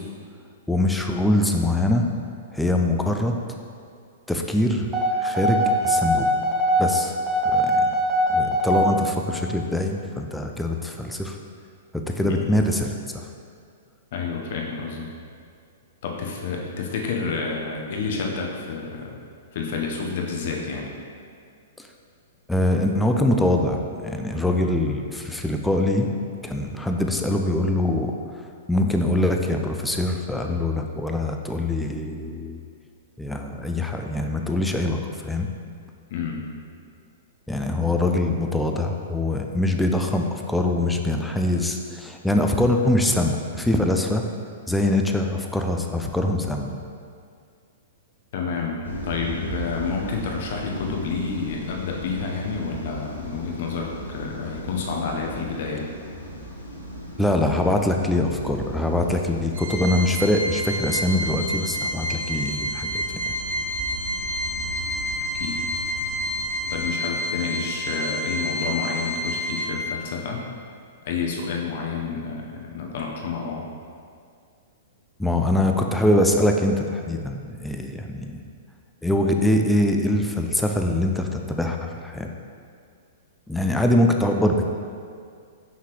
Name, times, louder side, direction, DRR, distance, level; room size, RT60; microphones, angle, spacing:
voice 1, 0.7-2.1 2.5-3.4 4.3-4.9 5.2-6.3 6.8-7.2 7.4-7.9 8.3-11.4 11.9-12.9 13.1-13.2 22.5-26.1 26.4-28.1 28.7-32.6 33.2-35.0 35.2-35.5 37.5-44.2 44.7-46.7 57.2-63.3 75.2-78.4 79.0-82.3 83.5-84.7, left 1 dB, 5° left, 3 dB, 0.5 m, -23 dB
sound 1, 4.9-8.9, equal, 15° right, 0.9 m, -21 dB
voice 2, 14.1-15.1 16.0-19.1 19.5-20.9 36.1-36.4 48.3-48.8 49.0-55.9 65.4-65.6 66.7-70.4 71.0-73.6, left 5 dB, 50° left, 0 dB, 0.9 m, -29 dB
sound 2, 48.8-66.8, equal, 80° left, 1.2 m, -37 dB
Organ, 59.5-70.2, equal, 60° right, 0.9 m, -29 dB
5.7 x 5.6 x 3.1 m, 2.2 s
figure-of-eight pair, 105°, 0 cm